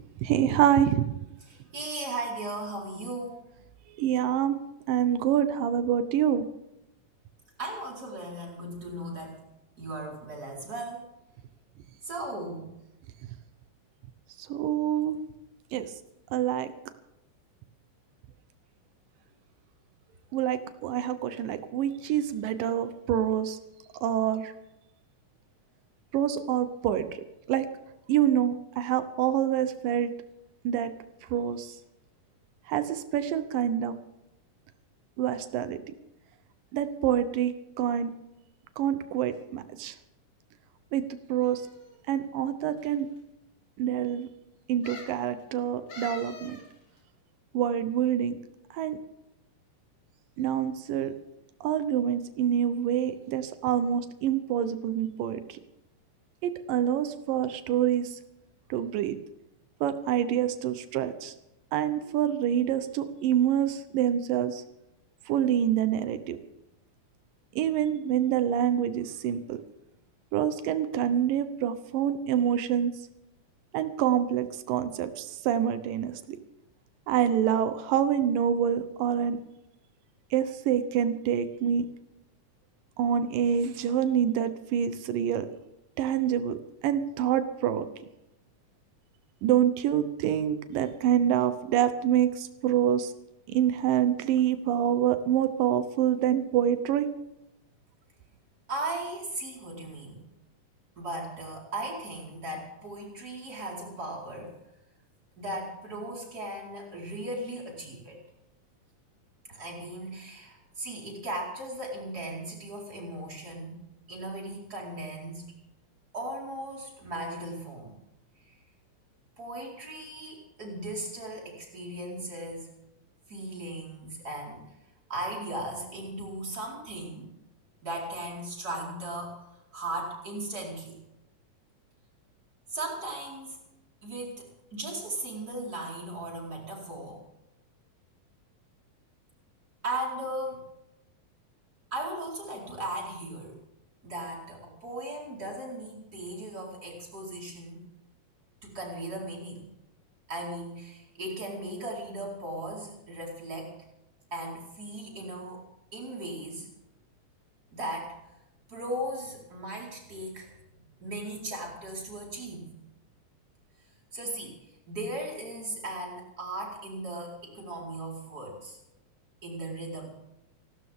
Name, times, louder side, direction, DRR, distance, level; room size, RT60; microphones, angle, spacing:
voice 1, 0.2-1.1 4.0-4.6 4.9-6.5 14.4-15.2 15.7-15.9 16.3-16.7 20.3-23.6 23.9-24.5 26.1-27.0 27.5-27.7 28.1-30.1 30.6-30.9 31.3-31.7 32.7-33.9 35.2-35.8 36.7-38.1 38.8-39.9 40.9-41.0 41.3-41.6 42.1-43.1 43.8-44.3 44.7-46.6 47.5-48.4 48.7-49.0 50.4-51.1 51.6-55.6 56.4-58.2 58.7-59.2 59.8-61.3 61.7-64.6 65.3-66.4 67.6-69.6 70.3-72.9 73.7-76.4 77.1-79.4 80.3-81.9 83.0-85.5 86.0-86.6 86.8-87.9 89.4-93.1 93.5-97.1, right 10 dB, 90° right, 10 dB, 2.6 m, -26 dB
voice 2, 1.4-3.5 7.6-9.4 9.8-11.1 12.0-12.7 98.7-100.2 101.0-104.6 105.4-108.2 109.5-113.8 114.1-115.5 116.1-118.0 118.4-118.6 119.4-122.7 123.3-124.8 125.1-127.3 127.8-129.3 129.7-131.0 132.7-133.6 134.0-137.2 139.8-140.7 141.9-143.6 144.0-147.8 148.6-149.7 150.3-153.7 154.3-155.6 155.9-156.7 157.7-158.1 158.7-160.5 161.0-162.9 164.1-164.6 164.9-168.8 169.4-170.1, right 1 dB, 25° right, -2 dB, 4.8 m, -37 dB
sound 1, 41.4-42.0 42.8-42.9 43.2-43.3 44.8-45.2 45.9-46.7 47.0-47.1, left 4 dB, 50° left, 4.5 m, -43 dB
29.5 x 12.5 x 3.6 m, 0.90 s
omnidirectional pair, 3.8 m